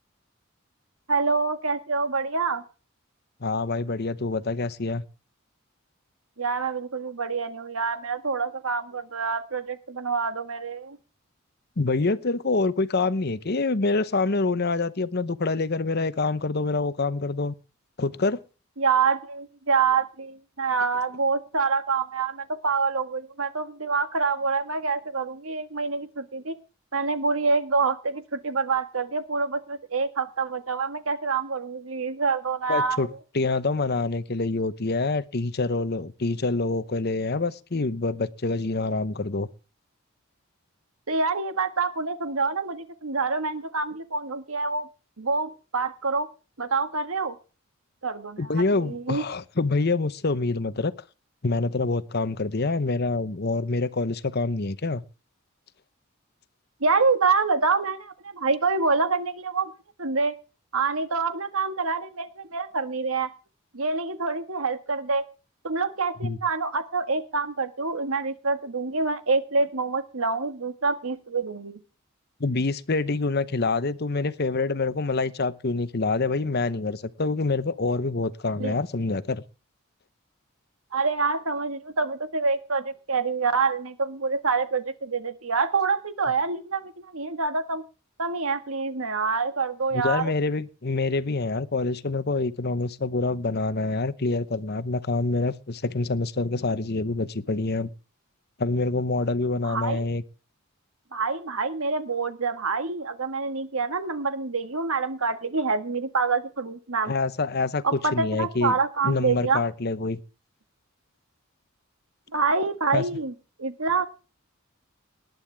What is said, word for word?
Hello. कैसे हो? बढ़िया। हाँ भाई बढ़िया। तू बता कैसी है। यार मैं बिल्कुल भी बढ़िया नहीं हूँ यार। मेरा थोड़ा सा काम कर दो यार, प्रोजेक्ट बनवा दो मेरे। भैया तेरे को और कोई काम नहीं है कि ये मेरे सामने रोने आ जाती है अपना दुखड़ा लेकर, मेरा ये काम कर दो, मेरा वो काम कर दो। खुद कर। यार प्लीज यार, प्लीज ना यार, बहुत सारा काम है यार। मैं तो पागल हो गई हूँ, मैं तो दिमाग खराब हो रहा है। मैं कैसे करूंगी? एक महीने की छुट्टी थी, मैंने पूरी एक दो हफ्ते की छुट्टी बर्बाद कर दी है। पूरा बस बस एक हफ्ता बचा हुआ है। मैं कैसे काम करूंगी? प्लीज कर दो ना भाई यार। छुट्टियां तो मनाने के लिए ही होती है, टीचर लो, टीचर लोगों के लिए है बस कि ब- बच्चे का जीना आराम कर दो। तो यार ये बात आप उन्हें समझाओ ना, मुझे क्या समझा रहे हो? मैंने जो काम के लिए फोन किया है वो वो बात करो। बताओ, कर रहे हो? कर दो ना यार प्लीज। भैया भैया मुझसे उम्मीद मत रख। मैंने तेरा बहुत काम कर दिया है मेरा। और मेरे कॉलेज का काम नहीं है क्या। यार एक बात बताओ, मैंने अपने भाई को भी बोला करने के लिए, वो मुझे सुन रहे। हाँ, नहीं तो अपना काम करा रहे, मेरे से मेरा कर नहीं रहे हैं। ये नहीं कि थोड़ी सी हेल्प कर दे। तुम लोग कैसे इंसान हो? अच्छा एक काम करती हूँ, मैं रिश्वत दूंगी। मैं एक प्लेट मोमोज खिलाऊंगी, दूसरा बीस रुपए दूंगी। तो बीस प्लेट ही क्यों ना खिला दे तू, मेरे फेवरेट मेरे को मलाई चाप क्यों नहीं खिला दे भाई। मैं नहीं कर सकता क्योंकि मेरे पे और भी बहुत काम है यार, समझा कर। अरे यार समझ रही हूँ, तभी तो सिर्फ एक प्रोजेक्ट कह रही हूँ यार, नहीं तो मैं पूरे सारे प्रोजेक्ट दे देती यार। थोड़ा सी तो है यार, लिखना विखना नहीं है ज्यादा, कम कम ही है। प्लीज ना यार, कर दो यार यार। मेरे भी मेरे भी हैं यार कॉलेज के। मेरे को इकोनॉमिक्स का पूरा बनाना है यार, क्लियर करना है अपना काम। मेरा सेकंड सेमेस्टर के सारी चीजें भी बची पड़ी हैं। अभी मेरे को मॉडल भी बनाना भाई है एक। भाई भाई, मेरे बोर्ड है भाई, अगर मैंने नहीं किया ना नंबर नहीं देगी वो मैडम, काट लेगी। है भी मेरी पागल सी खड़ूस मैम। ऐसा ऐसा और कुछ पता है नहीं है इतना कि सारा काम दे नंबर दिया। काट ले कोई। भाई भाई, ऐसा इतना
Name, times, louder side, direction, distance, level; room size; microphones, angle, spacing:
voice 1, 1.1-2.6 6.4-11.0 18.8-26.6 26.9-33.1 41.1-44.9 45.2-46.3 46.6-47.3 48.0-49.2 56.8-59.7 60.0-60.3 60.7-63.3 63.7-65.2 65.6-71.8 78.6-78.8 80.9-87.8 88.2-90.3 99.6-100.1 101.1-107.1 107.8-109.6 112.3-113.3 113.6-114.0, right 4 dB, 75° right, 1.7 m, -26 dB
voice 2, 3.4-5.0 11.8-17.5 18.0-18.4 32.7-33.1 33.3-39.5 48.4-50.9 51.4-55.0 66.2-66.4 72.4-79.4 89.9-97.9 98.6-100.2 107.0-108.8 109.0-110.2 112.9-113.0, left 3 dB, 50° left, 0.8 m, -26 dB
19.5 x 10.5 x 3.5 m
head